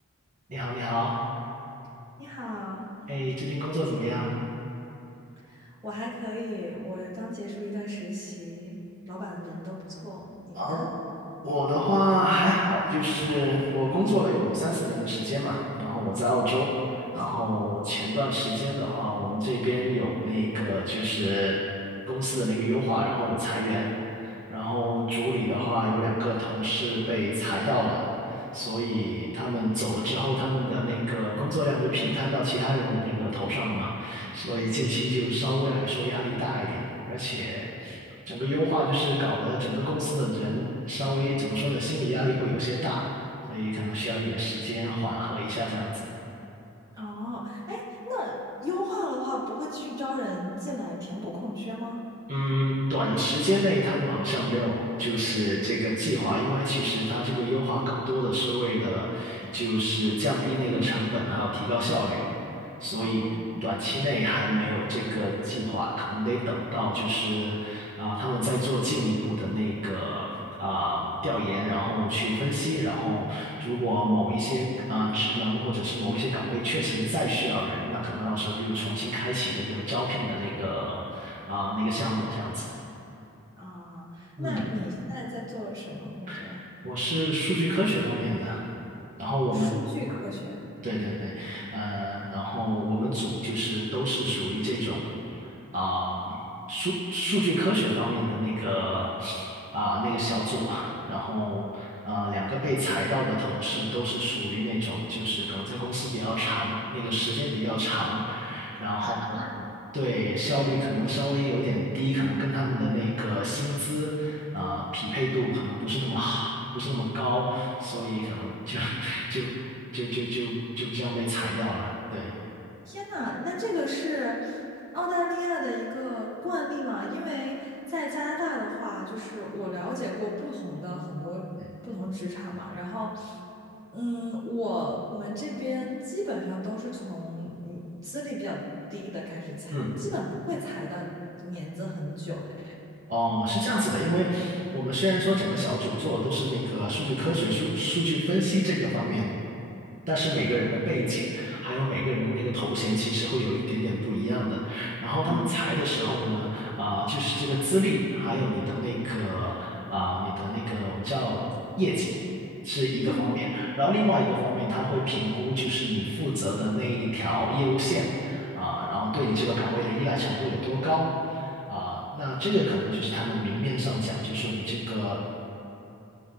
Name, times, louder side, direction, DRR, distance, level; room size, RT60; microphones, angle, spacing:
voice 1, 0.5-1.1 3.1-4.3 10.5-10.9 11.4-21.6 22.1-23.9 24.2-38.0 38.3-46.0 52.3-62.2 62.8-63.2 63.6-82.7 84.4-84.7 86.3-86.5 86.8-88.6 89.2-89.7 90.8-96.4 96.7-109.4 109.9-119.5 119.9-122.3 131.6-131.7 139.7-139.9 143.1-149.3 150.1-161.4 161.8-162.1 162.6-175.2, equal, 35° right, -7 dB, 1.4 m, -28 dB
voice 2, 2.2-2.9 5.5-8.8 9.1-10.9 46.9-52.0 63.0-63.8 83.6-86.6 89.5-90.6 109.0-109.5 122.9-124.6 124.9-131.5 131.8-133.4 133.9-138.6 138.9-142.7 155.2-155.6 163.0-163.7, left 1 dB, 15° right, -7 dB, 2.1 m, -34 dB
18.0 x 6.1 x 3.9 m, 2.8 s
head